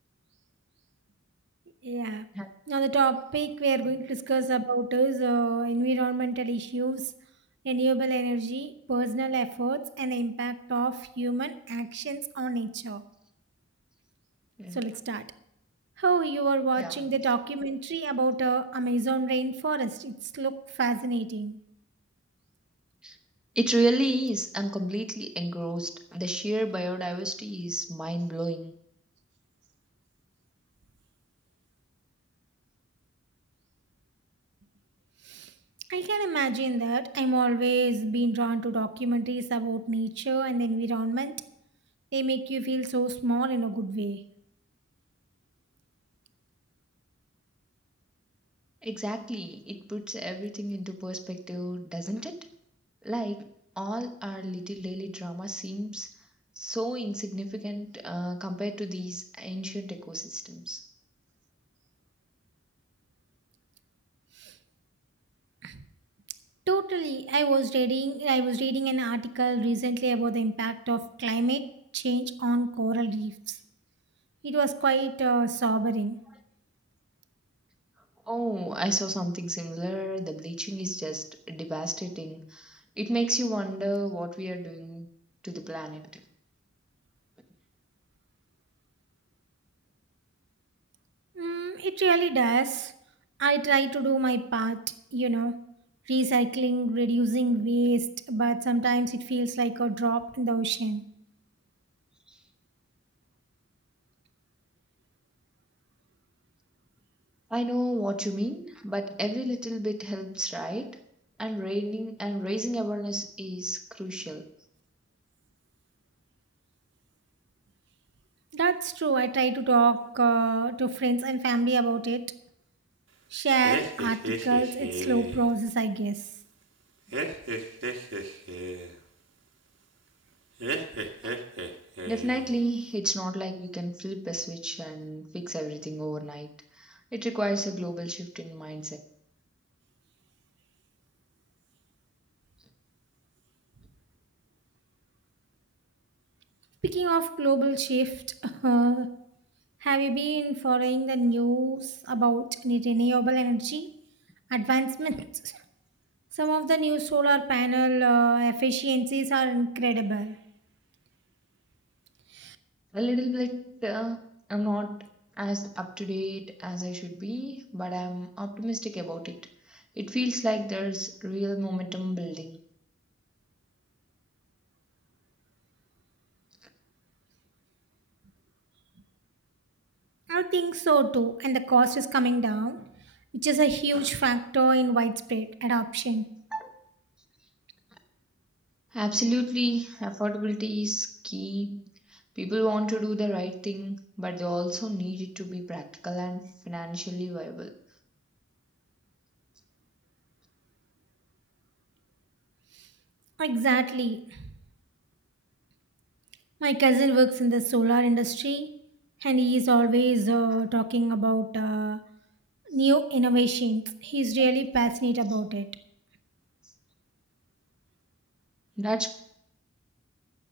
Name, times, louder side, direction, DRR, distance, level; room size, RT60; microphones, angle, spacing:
voice 1, 1.8-2.2 2.7-7.0 7.6-13.0 14.8-15.2 16.0-21.6 35.3-35.5 35.9-41.3 42.1-44.2 65.6-65.8 66.7-71.7 71.9-73.3 74.4-76.2 91.4-92.9 93.4-94.8 95.1-95.6 96.1-101.0 118.5-122.2 123.3-126.2 146.9-149.1 149.8-153.9 154.5-155.2 156.4-160.3 162.4-162.5 180.3-182.8 183.4-186.3 203.4-204.2 206.6-208.7 209.2-212.0 212.7-215.7, right 3 dB, 65° right, 11 dB, 0.7 m, -26 dB
voice 2, 16.8-17.1 23.0-23.2 23.6-28.7 48.8-52.3 53.0-53.5 53.8-56.1 56.6-60.8 78.3-85.1 85.4-86.1 107.5-111.0 111.4-114.5 132.1-136.5 136.8-139.0 162.9-164.2 164.5-165.1 165.4-169.4 169.7-172.6 186.5-186.7 188.9-191.8 192.1-197.7 215.3-215.4 218.8-219.1, equal, 5° right, 3 dB, 0.9 m, -31 dB
sound 1, 123.6-125.5 127.1-128.9 130.6-131.7 132.0-132.5, right 2 dB, 80° right, 1.4 m, -33 dB
15.5 x 6.7 x 5.3 m, 0.76 s
head